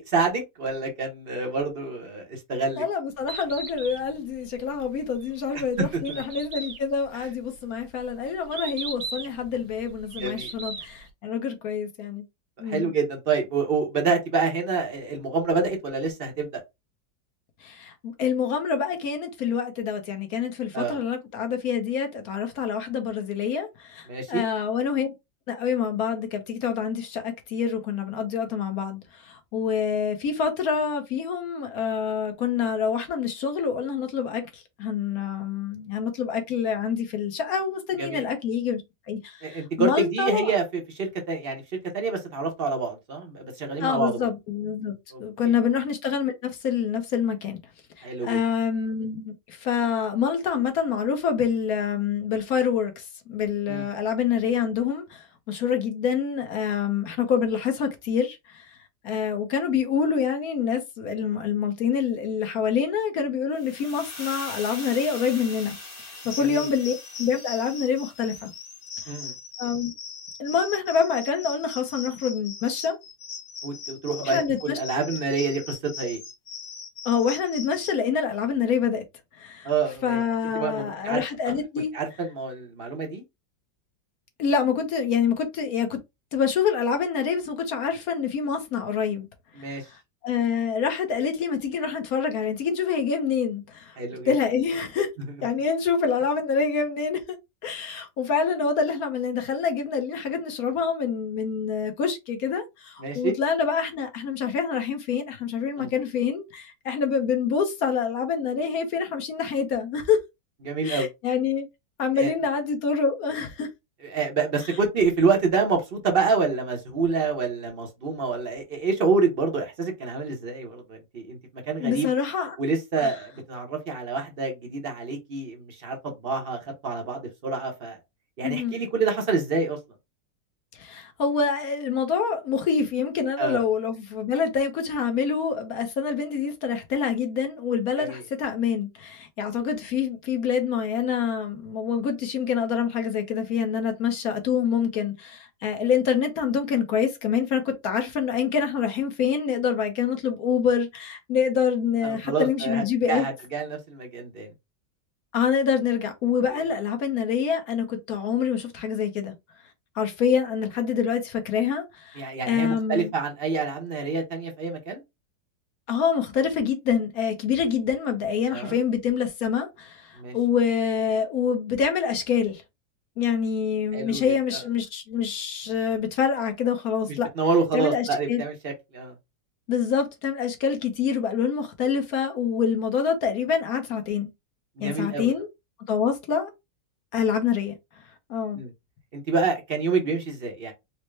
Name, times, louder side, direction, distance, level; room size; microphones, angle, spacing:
voice 1, 0.0-2.8 5.5-6.2 10.2-10.5 12.7-16.6 20.7-21.0 24.1-24.4 38.0-38.2 39.4-41.6 41.9-44.3 45.1-45.2 45.5-45.6 48.0-48.4 53.7-53.9 66.4-66.7 69.1-69.3 73.6-76.2 79.6-80.2 80.5-81.5 81.9-83.2 89.5-89.8 94.0-94.3 103.0-103.3 105.8-105.9 110.6-111.1 112.2-112.3 114.0-121.4 121.7-122.1 122.6-128.0 128.4-129.8 133.4-133.6 138.0-138.2 152.0-154.5 162.2-165.0 168.5-168.8 170.2-170.4 173.9-174.6 177.4-179.1 184.8-185.3 188.5-188.7 189.1-190.7, right 4 dB, 50° right, 0.7 m, -27 dB
voice 2, 2.8-12.2 12.6-12.9 17.6-25.1 25.5-38.8 39.1-40.5 43.8-47.6 48.0-58.7 59.0-68.5 69.0-69.1 69.6-69.9 70.4-73.0 74.2-75.0 77.0-79.0 79.4-79.7 80.0-81.9 84.4-86.0 86.3-89.3 90.2-94.0 94.3-95.1 95.4-97.2 97.6-110.2 110.8-111.7 112.0-113.7 121.8-122.6 123.0-123.1 128.4-128.7 130.7-153.3 155.3-159.3 160.0-163.1 165.9-172.6 173.2-177.3 177.7-178.4 179.7-184.3 184.8-185.5 185.9-186.5 187.1-187.7 188.3-188.6, left 7 dB, 60° left, 1.2 m, -26 dB
Bird, 3.1-11.1, right 3 dB, 85° right, 1.6 m, -38 dB
sound 1, 63.6-68.6, left 2 dB, 35° left, 1.2 m, -41 dB
sound 2, 66.2-78.0, left 6 dB, 85° left, 2.0 m, -40 dB
4.4 x 2.1 x 3.1 m
omnidirectional pair, 1.9 m